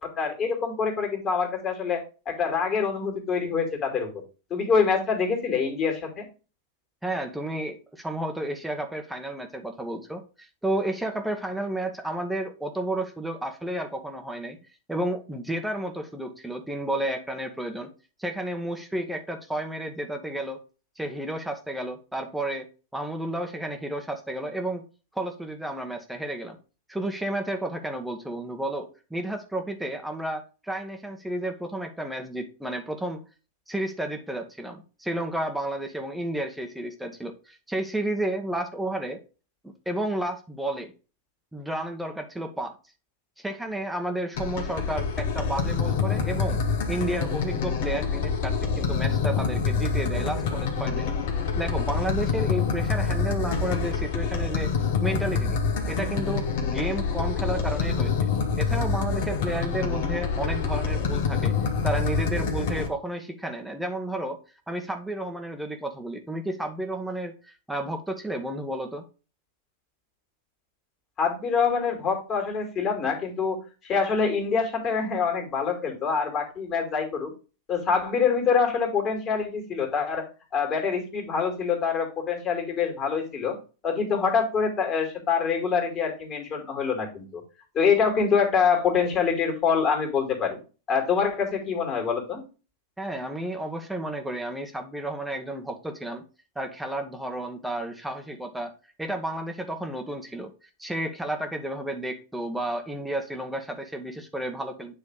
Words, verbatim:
দরকার, এরকম করে করে কিন্তু আমার কাছে আসলে একটা রাগের অনুভূতি তৈরি হয়েছে তাদের উপর। তুমি কি ওই ম্যাচটা দেখেছিলে ইন্ডিয়ার সাথে? হ্যাঁ, তুমি সম্ভবত এশিয়া কাপের ফাইনাল ম্যাচের কথা বলছো। তো এশিয়া কাপের ফাইনাল ম্যাচ আমাদের অত বড় সুযোগ আসলেই আর কখনো হয় নাই, এবং জেতার মতো সুযোগ ছিল, তিন বলে এক রানের প্রয়োজন। সেখানে মুশফিক একটা ছয় মেরে জেতাতে গেল, সে হিরো সাজতে গেল, তারপরে মাহমুদুল্লাহ সেখানে হিরো সাজতে গেল, এবং ফলশ্রুতিতে আমরা ম্যাচটা হেরে গেলাম। শুধু সে ম্যাচের কথা কেন বলছো বন্ধু বলো? নিধাস ট্রফিতে আমরা ট্রাই নেশন সিরিজের প্রথম একটা ম্যাচ জিত মানে প্রথম সিরিজটা জিততে যাচ্ছিলাম। শ্রীলঙ্কা, বাংলাদেশ এবং ইন্ডিয়ার সেই সিরিজটা ছিল। সেই সিরিজে লাস্ট ওভারে এবং লাস্ট বলে রানের দরকার ছিল পাঁচ। সেখানে আমাদের সৌম্য সরকার একটা বাজে বল করে এবং ইন্ডিয়ার অভিজ্ঞ প্লেয়ার দীনেশ কার্তিক কিন্তু ম্যাচটা তাদেরকে জিতিয়ে দেয় লাস্ট বলে ছয় মেরে। দেখো, বাংলাদেশের এই প্রেসার হ্যান্ডেল না করার যে সিচুয়েশনের যে মেন্টালিটি, এটা কিন্তু গেম কম খেলার কারণেই হয়েছে। এছাড়াও বাংলাদেশের প্লেয়ারদের মধ্যে অনেক ধরনের ভুল থাকে, তারা নিজেদের ভুল থেকে কখনোই শিক্ষা নেয় না। যেমন ধরো, আমি সাব্বির রহমানের যদি কথা বলি, তুমি কি সাব্বির রহমানের ভক্ত ছিলে বন্ধু বলো তো? সাব্বির রহমানের ভক্ত আসলে ছিলাম না, কিন্তু সে আসলে ইন্ডিয়ার সাথে অনেক ভালো খেলতো, আর বাকি ম্যাচ যাই করুক। তো সাব্বিরের ভিতরে আসলে পোটেনশিয়ালিটি ছিল, তার ব্যাটের স্পিড ভালো ছিল, তার পোটেনশিয়ালিটি বেশ ভালোই ছিল। তো কিন্তু হঠাৎ করে তা- সে তার রেগুলারিটি আর কি মেনশন হলো না কিন্তু। তো এটাও কিন্তু একটা পোটেনশিয়ালিটির ফল আমি বলতে পারি। আহ, তোমার কাছে কি মনে হয় বলো তো? হ্যাঁ, আমি অবশ্যই মনে করি, আমি সাব্বির রহমানের একজন ভক্ত ছিলাম। তার খেলার ধরন, তার সাহসিকতা, এটা বাংলাদেশে তখন নতুন ছিল। সে খেলাটাকে যেভাবে দেখতো, বা ইন্ডিয়া শ্রীলঙ্কার সাথে সে বিশেষ করে ভালো খেল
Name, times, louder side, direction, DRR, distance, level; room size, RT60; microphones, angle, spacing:
voice 1, 0.0-4.2 4.5-6.2 71.2-73.6 73.8-77.3 77.7-80.3 80.5-83.6 83.8-87.4 87.7-90.6 90.9-92.4, left 6 dB, 30° left, 3 dB, 2.7 m, -25 dB
voice 2, 7.0-10.2 10.6-14.6 14.9-17.9 18.2-20.6 21.0-22.7 22.9-24.8 25.1-26.6 26.9-33.2 33.7-39.2 39.6-40.9 41.5-42.8 43.4-46.6 46.9-51.1 51.5-54.7 55.0-55.6 55.9-58.3 58.6-61.5 61.8-64.4 64.7-69.0 93.0-96.2 96.5-98.7 99.0-100.5 100.8-104.9, right 1 dB, 5° right, 4 dB, 1.2 m, -32 dB
sound 1, 44.4-62.9, left 5 dB, 65° left, 1.6 m, -26 dB
8.5 x 3.4 x 4.9 m, 0.33 s
hypercardioid pair, 105°, 0 cm